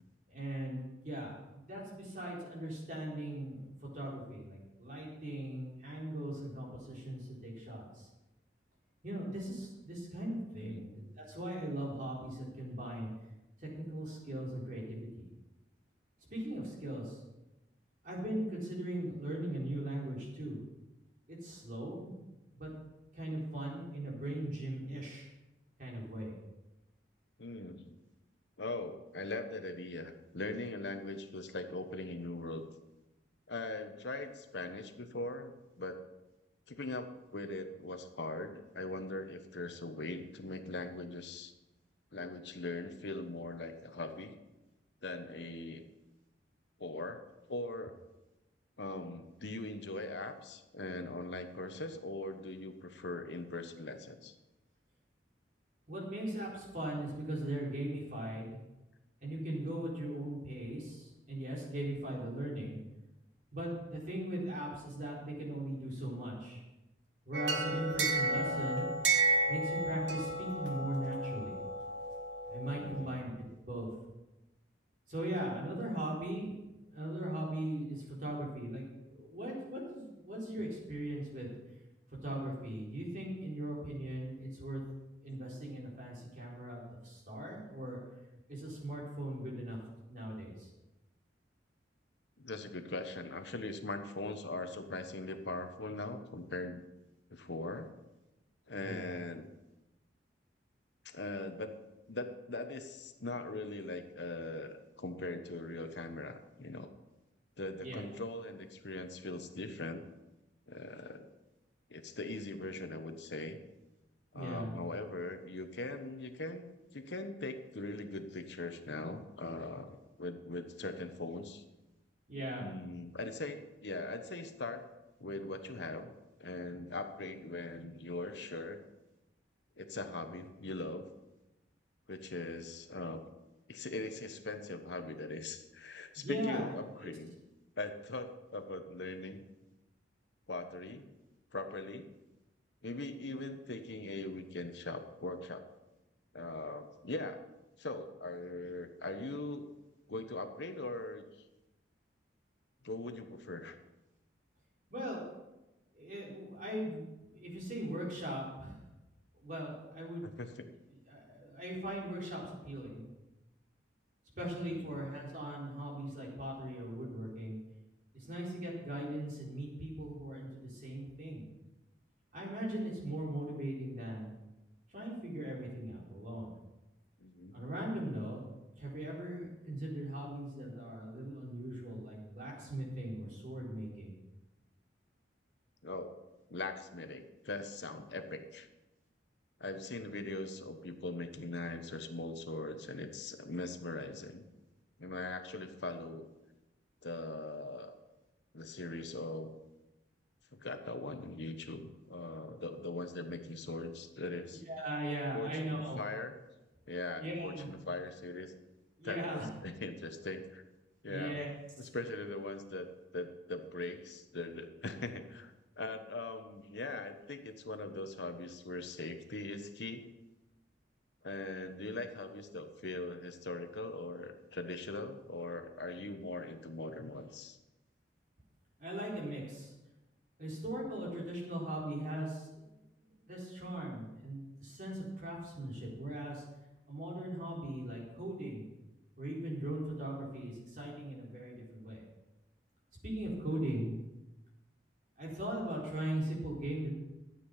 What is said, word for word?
And yeah, that's besides understanding photography, like lighting, angles, and compositions to take shots. You know, this is this kind of thing. That's why I love hobbies that combine technical skills and creativity. Speaking of skills, I've been considering learning a new language too. It's slow, but kind of fun in a brain gym-ish kind of way. Hmm. Oh, I love that idea. Learning a language feels like opening a new world. I've tried Spanish before, but keeping up with it was hard. I wonder if there's a way to make languages, language learn feel more like a hobby than a or or um, do you enjoy apps and online courses or do you prefer in-person lessons? What makes apps fun is because they're gamified and you can go at your own pace and yes, gamify the learning. But the thing with apps is that they can only do so much. Whereas an in-person lesson makes you practice speaking more naturally. I might combine b- both. So yeah, another hobby, another hobby is photography. Like what what is what's your experience with photography? Do you think in your opinion it's worth investing in a fancy camera at the start or is a smartphone good enough nowadays? That's a good question. Actually, smartphones are surprisingly powerful now compared before. And uh, but that that is not really like uh, compared to a real camera, you know. The the Yeah. control and experience feels different. Uh, it's the easy version, I would say. Um, Yeah. however, you can you can you can take really good pictures now uh, with with certain phones. Yeah. Mm, I'd say, yeah, I'd say start with what you have and upgrade when you're sure it's a hobby you love, which is um, it's, it is expensive hobby that is. Speaking of Yeah. upgrading, I thought about learning pottery properly, maybe even taking a weekend shop workshop. Uh, yeah. So, are are you going to upgrade or what would you prefer? Well, it, I if you say workshop, well, I would I find workshops appealing, especially for hands-on hobbies like pottery or woodworking. It's nice to get guidance and meet people who are into the same thing. I imagine it's more motivating than trying to figure everything out alone. On a random note, have you ever considered hobbies that are a little unusual, like blacksmithing or sword making? Oh, blacksmithing. That sound epic. I've seen videos of people making knives or small swords, and it's mesmerizing. And I actually follow the the series of forgot that one on YouTube. Uh, the the ones they're making swords. That is Yeah, yeah, I Fortune of know. Fire. Yeah, the Yeah, Fortune of Fire series. That is yeah, very interesting. Yeah, yes. especially the ones that that the breaks. The, the and um, yeah, I think it's one of those hobbies where safety is key. And do you like hobbies that feel historical or traditional, or are you more into modern ones? I like a mix. A historical or traditional hobby has this charm and the sense of craftsmanship, whereas a modern hobby like coding or even drone photography is exciting in a very different way. Speaking of coding, I thought about trying simple game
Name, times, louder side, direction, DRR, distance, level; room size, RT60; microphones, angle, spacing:
voice 1, 0.3-8.1 9.0-13.1 13.6-15.3 16.3-17.2 18.0-20.6 21.3-22.1 22.5-22.7 23.1-25.3 25.8-26.3 55.9-58.6 59.2-62.8 63.5-66.6 67.3-68.9 69.5-71.6 72.5-73.3 73.7-73.9 75.1-81.5 82.2-84.8 85.2-88.0 88.5-89.8 90.1-90.7 98.8-99.1 107.8-108.0 114.3-114.7 122.3-122.7 136.2-136.7 137.0-137.1 154.9-155.2 155.9-158.8 159.3-160.3 161.1-163.1 164.4-167.6 168.1-171.4 172.3-174.3 174.9-176.5 177.5-178.4 178.8-184.2 204.7-206.0 207.2-207.7 209.0-209.5 211.1-211.5 228.8-229.7 230.4-232.5 233.3-236.4 236.9-238.6 239.2-242.0 243.0-243.9 245.2-246.9, right 1 dB, 45° right, -3 dB, 4.2 m, -39 dB
voice 2, 10.6-10.9 27.4-28.0 28.6-32.7 33.5-36.0 36.7-41.5 42.1-44.3 45.0-45.9 46.8-47.2 47.5-47.9 48.8-54.3 68.3-68.7 72.8-73.2 92.4-96.8 97.3-97.9 98.7-99.5 101.0-101.8 102.1-106.9 107.6-110.0 110.7-111.3 111.9-113.6 114.3-121.6 122.6-124.9 125.2-126.1 126.4-128.8 129.8-131.1 132.1-133.2 133.7-137.4 137.8-139.4 140.5-141.1 141.5-142.1 142.8-145.6 146.3-147.4 147.8-149.7 150.1-151.2 152.8-153.8 160.2-160.6 164.7-165.0 177.2-177.5 185.8-186.1 186.5-188.7 189.6-194.4 195.0-196.3 197.0-198.0 198.5-199.5 200.5-204.6 205.3-206.3 206.9-208.5 209.0-210.6 211.0-211.5 211.8-212.9 213.1-220.0 221.2-227.6 231.0-231.2 243.5-243.8, left 2 dB, 75° left, 8 dB, 1.1 m, -41 dB
sound 1, 67.3-73.0, right 2 dB, 75° right, 1.9 m, -33 dB
13.0 x 8.7 x 5.7 m, 0.97 s
head